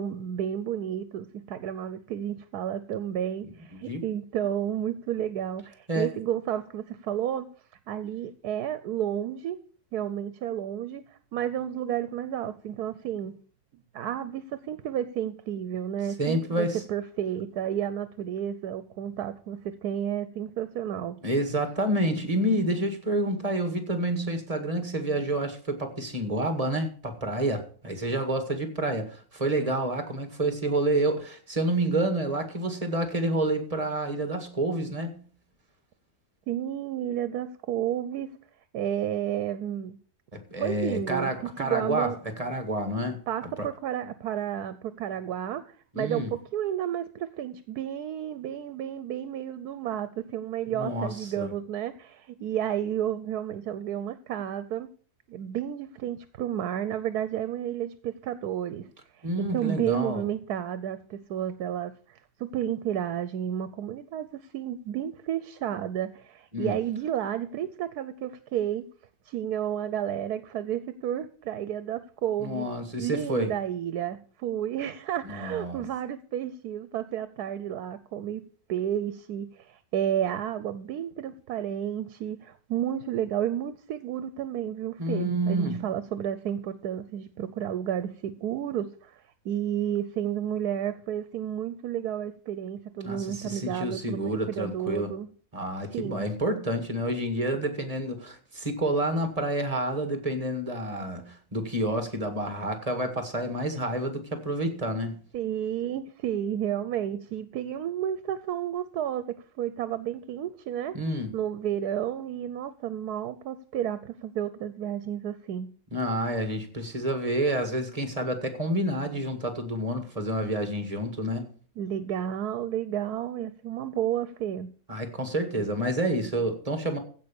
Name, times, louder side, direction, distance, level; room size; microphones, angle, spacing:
voice 1, 0.0-7.5 7.9-9.6 9.9-11.0 11.3-13.3 13.9-21.2 36.5-38.3 38.7-40.0 40.6-42.1 43.3-54.9 55.3-58.9 59.4-68.9 69.3-72.7 73.0-78.4 78.7-89.1 89.4-95.3 95.9-96.3 105.3-111.0 111.3-115.7 121.8-124.7, right 10 dB, 85° right, 1.2 m, -31 dB
voice 2, 16.2-16.8 21.2-35.2 40.3-42.1 42.4-43.2 43.6-43.7 45.9-46.3 50.7-51.5 59.2-60.2 66.5-66.8 72.4-73.5 75.2-75.8 85.0-85.9 93.0-95.1 95.5-105.2 110.9-111.3 115.9-121.5 124.9-127.0, right 1 dB, 25° right, 1.9 m, -29 dB
15.5 x 5.5 x 7.0 m
omnidirectional pair, 1.6 m